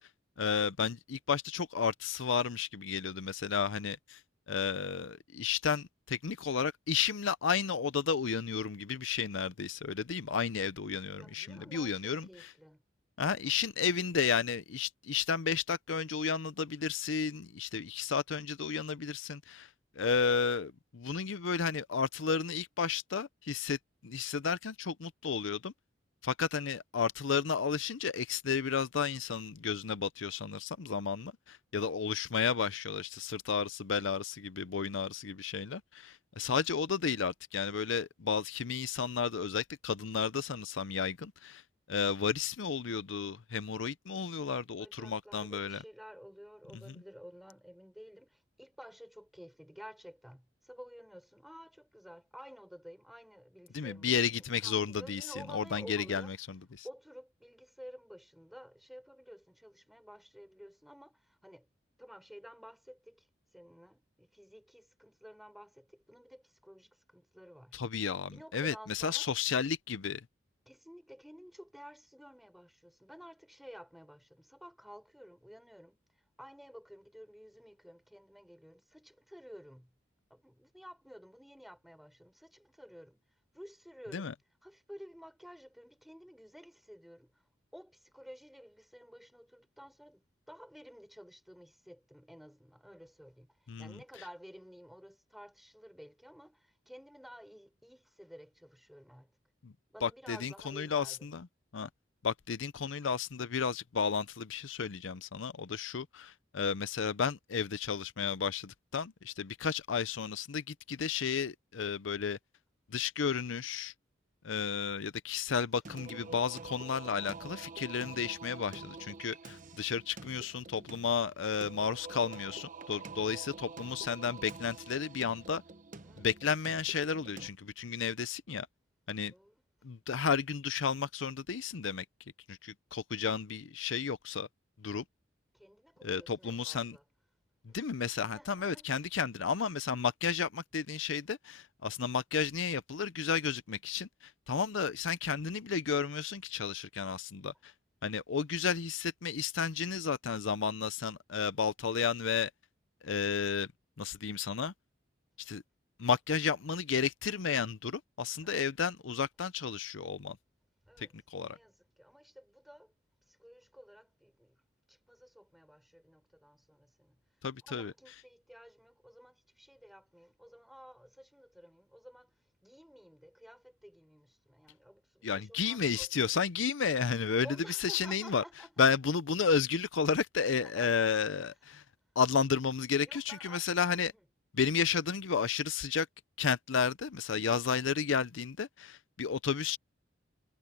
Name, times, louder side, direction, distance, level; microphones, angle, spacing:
voice 1, 0.4-4.2 4.5-12.5 13.2-19.7 20.0-25.7 26.2-41.6 41.9-45.8 46.7-47.0 53.7-56.8 67.7-70.2 84.1-84.3 93.7-94.0 99.6-99.7 100.0-101.5 101.7-101.9 102.2-112.4 112.9-113.9 114.4-125.6 126.2-128.7 129.1-129.3 129.8-132.0 132.5-134.5 134.8-135.0 136.0-137.0 137.7-147.7 148.0-152.5 153.0-153.7 154.0-154.7 155.4-155.6 156.0-160.4 161.0-161.6 167.4-167.9 175.2-177.5 177.8-178.4 178.8-181.8 182.2-184.1 184.5-186.1 186.4-189.8, left 6 dB, 85° left, 0.6 m, -32 dB
voice 2, 11.2-12.8 13.4-13.6 44.1-56.3 56.8-61.7 62.0-63.3 63.5-67.8 68.3-69.3 70.7-76.0 76.4-79.9 80.3-83.2 83.5-84.4 84.6-87.3 87.7-99.3 99.9-101.3 117.9-118.0 126.0-126.3 129.3-129.6 135.5-137.0 137.7-137.8 138.1-138.9 158.4-158.5 160.9-161.1 161.4-162.9 163.3-164.6 164.9-167.2 167.7-172.3 172.6-176.4 177.4-178.8 180.6-180.9 183.0-183.6, equal, ahead, 5.6 m, -53 dB
Singing, 115.8-127.5, right 4 dB, 45° right, 1.0 m, -48 dB
head